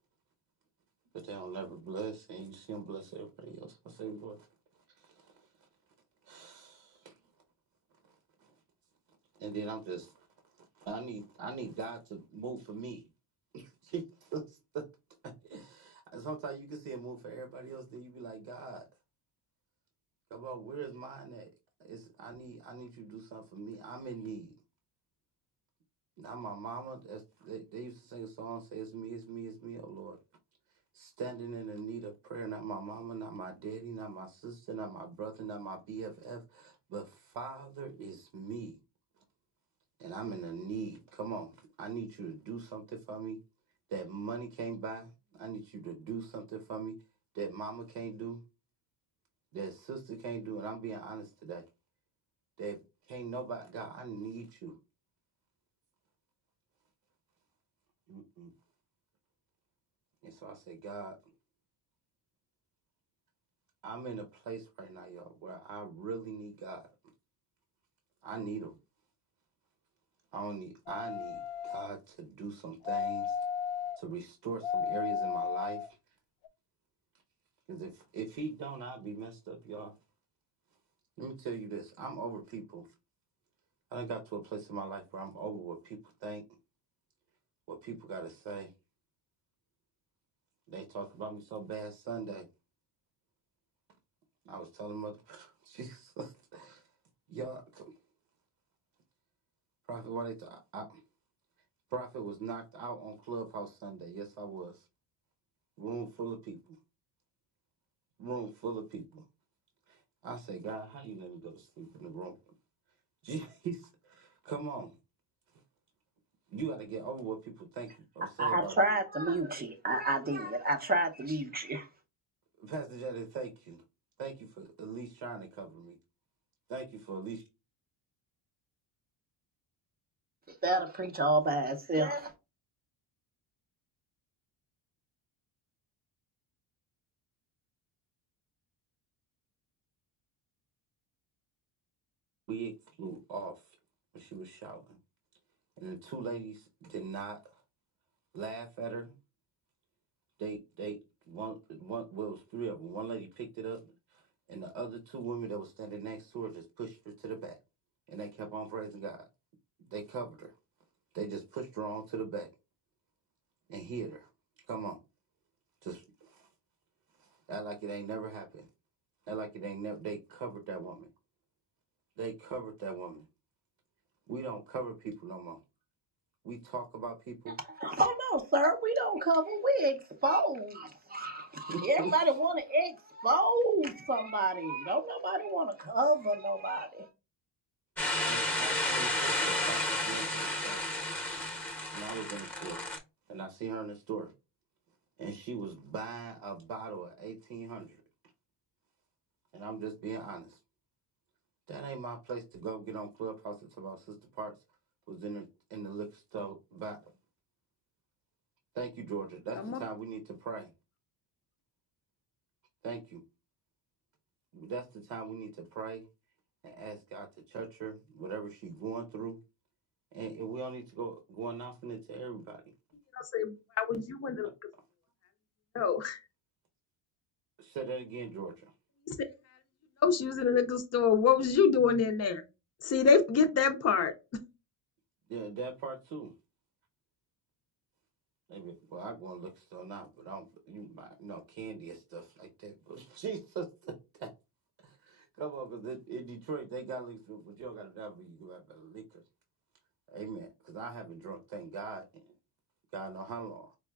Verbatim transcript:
But they don't never bless, and you see them bless everybody else. I say, boy. And then I'm just, I need, I need God to move for me. Sometimes you can see him move for everybody else. Then you be like, God, come on, where is mine at? It's, I need, I need you to do something for me. I'm in need. Now my mama, that's, they, they used to sing a song, say, it's me, it's me, it's me, oh Lord. Standing in the need of prayer, not my mama, not my daddy, not my sister, not my brother, not my B F F, but Father is me. And I'm in a need. Come on. I need you to do something for me that money can't buy. I need you to do something for me that mama can't do, that sister can't do. And I'm being honest today. That can't nobody, God, I need you. Mm-mm. And so I said, God, I'm in a place right now, y'all, where I really need God. I need him. I don't need, I need God to do some things, to restore some areas in my life. Because if, if he don't, I'll be messed up, y'all. Let me tell you this. I'm over people. I done got to a place in my life where I'm over what people think, what people got to say. They talked about me so bad Sunday. I was telling them, Jesus, y'all, Prophet, what they thought? I, Prophet was knocked out on Clubhouse Sunday. Yes, I was. Room full of people. Room full of people. I say, God, how you let me go to sleep in the room? Jeez, come on. You got to get over what people think or say. I, I tried you. to mute you. I, I did. I tried to mute you. Pastor Jada, thank you. Thank you for at least trying to cover me. Thank you for at least. That'll preach all by itself. Wig flew off when she was shouting. And the two ladies did not laugh at her. They, they, one, one, well, it was three of them. One lady picked it up, and the other two women that were standing next to her just pushed her to the back. And they kept on praising God. They covered her. They just pushed her on to the back and hit her. Come on. Just act like it ain't never happened. Act like it ain't never, they covered that woman. They covered that woman. We don't cover people no more. We talk about people. Oh, no, sir. We don't cover. We expose. Everybody want to expose somebody. Don't nobody want to cover nobody. And I was in the store. And I see her in the store. And she was buying a bottle of eighteen hundred. And I'm just being honest. That ain't my place to go get on Clubhouse and talk about Sister Parks was in the, in the liquor store back. Thank you, Georgia. That's I'm the time we need to pray. Thank you. That's the time we need to pray and ask God to touch her, whatever she's going through. And, and we all need to go, go announcing it to everybody. I say, why would you in the liquor store? No. Say that again, Georgia. He said, how did you know she was in the liquor store? What was you doing in there? See, they forget that part. Yeah, that part too. Maybe, well, I go to the liquor store now, but I don't, you buy, you know, candy and stuff like that. But Jesus, come on, because in, in Detroit, they got liquor store, but you don't got to die when you go out by the liquor. Amen. Because I haven't drunk, thank God, in God know how long.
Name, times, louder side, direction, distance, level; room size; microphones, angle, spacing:
voice 1, 1.1-4.5 4.9-5.5 6.3-7.2 8.4-8.5 9.4-10.3 10.8-13.1 13.5-14.8 15.4-18.8 20.3-21.5 21.8-24.5 26.2-30.2 30.9-38.8 40.0-43.4 43.9-46.9 47.3-48.4 49.5-51.6 52.6-54.8 58.1-58.5 60.2-61.2 63.8-66.9 68.2-68.7 70.3-73.4 74.0-76.0 77.7-79.9 81.2-82.9 83.9-86.4 87.7-88.7 90.7-92.5 94.4-96.8 97.3-97.8 99.9-101.0 101.9-104.9 105.8-106.8 108.2-109.2 109.9-112.4 113.2-114.9 116.5-119.0 122.6-123.8 124.2-126.0 126.7-127.4 142.5-143.7 144.1-145.0 145.8-147.6 148.3-149.2 150.4-151.0 151.3-154.2 154.5-157.6 158.1-159.2 159.9-160.5 161.1-162.5 163.7-164.3 164.7-165.0 165.8-166.5 167.2-168.7 169.3-171.1 172.2-173.3 174.3-175.6 176.4-177.6 181.7-182.1 188.3-190.8 191.9-192.8 193.3-194.3 195.2-198.0 199.5-200.6 201.7-204.5 205.1-207.1 208.7-210.7 212.8-213.2 214.5-216.1 216.6-219.4 220.1-222.6 224.4-224.5 227.6-228.7 235.3-236.3 238.5-243.9 244.2-244.3 244.8-249.2 250.1-252.2 252.9-253.8, right 5 dB, 60° right, 0.8 m, -41 dB
Train Whistle or Different Whistle sounds, 70.9-71.9 72.8-74.0 74.6-75.9 76.4-76.5, left 7 dB, 85° left, 0.6 m, -34 dB
voice 2, 118.4-121.9 130.6-132.3 177.8-187.0, right 2 dB, 20° right, 0.5 m, -29 dB
sound 1, 188.0-193.0, left 1 dB, 5° left, 0.8 m, -32 dB
voice 3, 223.1-224.5 225.7-226.2 229.1-229.2 230.0-232.4 232.8-234.4, left 6 dB, 35° left, 0.5 m, -26 dB
4.7 x 2.4 x 2.2 m
cardioid pair, 140°, 48 cm